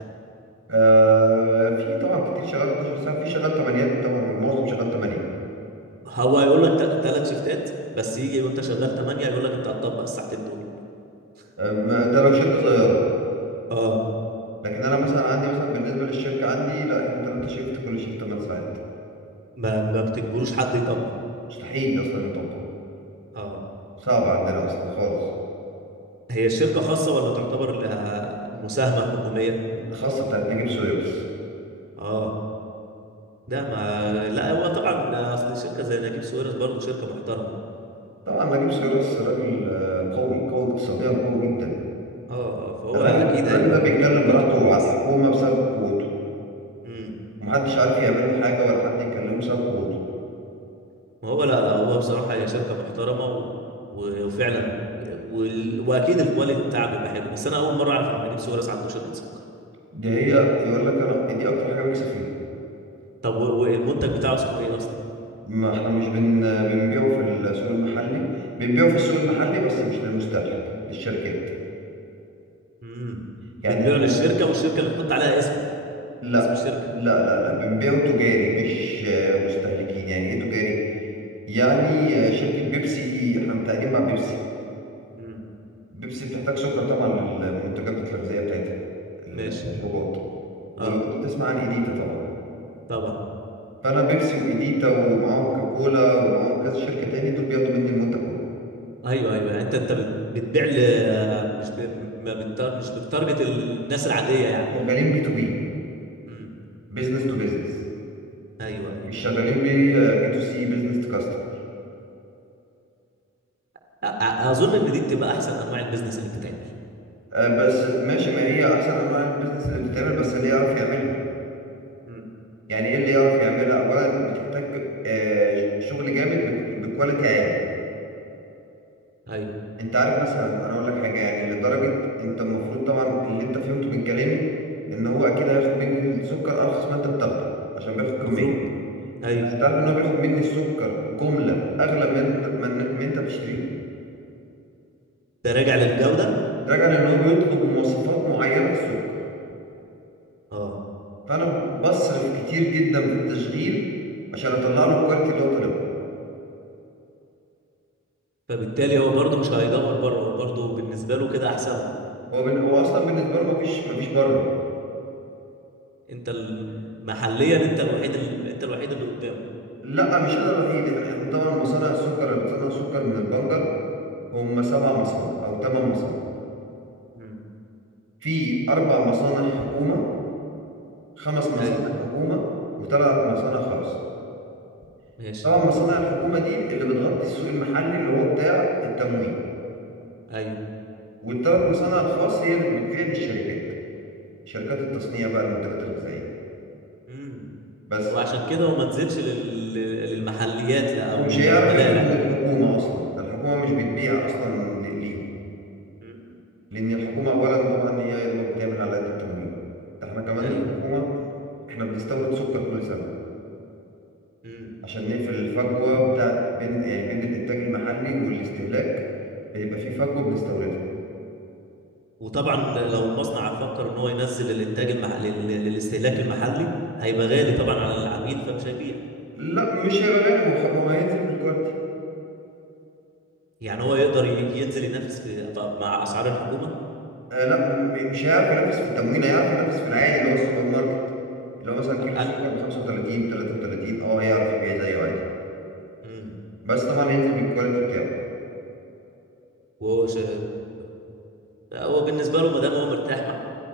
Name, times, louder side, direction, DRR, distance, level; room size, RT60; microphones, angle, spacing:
voice 1, 0.7-5.2 11.6-13.0 14.6-18.7 21.6-22.5 24.0-25.2 30.0-31.2 38.3-41.7 42.9-46.0 47.4-49.9 59.9-62.3 65.5-68.2 68.6-70.5 70.8-71.4 73.6-74.2 76.2-76.5 76.9-80.8 81.5-84.3 85.9-88.7 89.2-90.1 90.8-92.2 93.8-98.4 104.7-105.5 106.9-107.6 109.1-111.3 117.3-121.1 122.7-127.5 129.8-134.4 134.9-137.4 137.7-138.5 139.4-143.6 146.6-149.0 151.3-153.8 154.3-155.7 162.3-164.5 169.8-173.7 174.3-176.2 178.2-180.0 181.2-182.4 182.8-183.9 185.4-189.3 191.2-193.6 194.5-196.2 197.9-198.1 201.1-205.2 206.7-209.5 210.0-211.0 211.7-213.0 214.8-218.9 219.5-220.8 229.3-231.6 237.3-240.9 241.6-245.1 246.6-248.1, right 1 dB, 80° right, 1 dB, 5.9 m, -22 dB
voice 2, 6.0-7.6 7.9-10.6 13.7-14.0 19.6-21.0 23.3-23.6 26.3-29.5 32.0-32.3 33.5-37.5 41.0-41.1 42.3-44.8 46.8-47.2 51.2-53.5 53.9-54.8 55.0-59.2 63.2-64.9 72.8-73.2 73.7-75.6 76.6-76.8 85.2-85.4 89.3-89.8 90.8-91.0 92.9-93.1 99.0-104.7 106.3-106.6 108.6-109.1 114.0-116.6 119.6-119.8 122.1-122.2 129.3-129.5 138.4-138.6 139.2-139.5 145.4-146.3 150.5-150.7 158.5-161.9 166.1-169.4 177.2-177.4 181.6-181.8 185.2-185.4 190.3-190.6 197.1-197.5 198.0-202.1 206.0-206.2 210.4-210.8 214.4-214.7 222.2-226.7 227.0-229.0 233.6-236.7 242.2-242.3 246.0-246.3 249.8-250.4 250.8-250.9 251.7-253.3, right 1 dB, 50° right, 4 dB, 3.5 m, -24 dB
27.5 x 25.5 x 5.7 m, 2.7 s
head